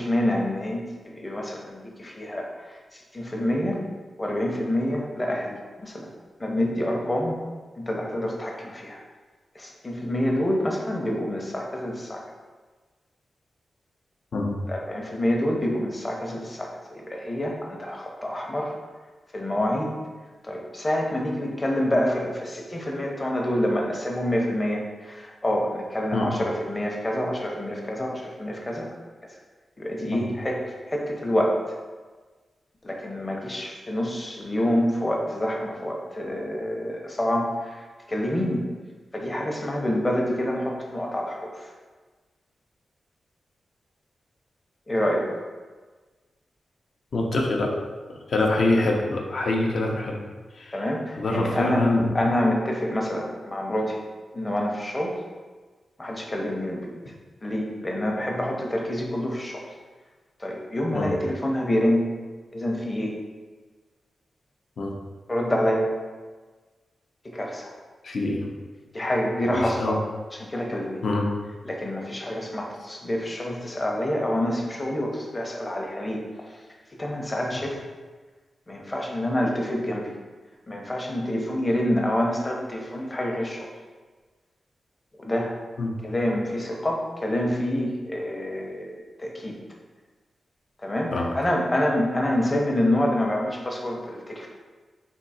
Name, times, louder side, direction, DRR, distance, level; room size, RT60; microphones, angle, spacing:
voice 1, 0.0-2.5 3.1-3.8 4.2-6.1 6.4-7.4 7.8-9.0 9.6-12.2 14.7-18.7 19.3-19.9 20.5-28.9 29.8-30.6 30.9-31.5 32.8-37.8 38.1-38.7 39.1-41.7 44.9-45.3 50.7-51.9 52.1-54.0 54.3-55.2 56.0-56.9 57.4-59.6 60.4-62.0 62.5-63.1 65.3-65.9 67.3-67.7 68.9-70.0 70.4-71.0 71.6-76.2 77.0-77.8 78.7-80.1 80.7-83.7 85.2-85.5 86.0-89.6 90.8-94.5, left 1 dB, 20° left, 0 dB, 0.7 m, -27 dB
voice 2, 47.1-47.7 48.3-50.2 50.6-50.8 51.2-52.3 60.9-61.1 64.8-64.9 68.0-68.4 69.5-70.0 71.0-71.3 85.8-85.9 91.1-91.3, left 2 dB, 60° left, 0 dB, 0.6 m, -25 dB
3.6 x 2.7 x 4.1 m, 1.4 s
wide cardioid pair, 105°, 0 cm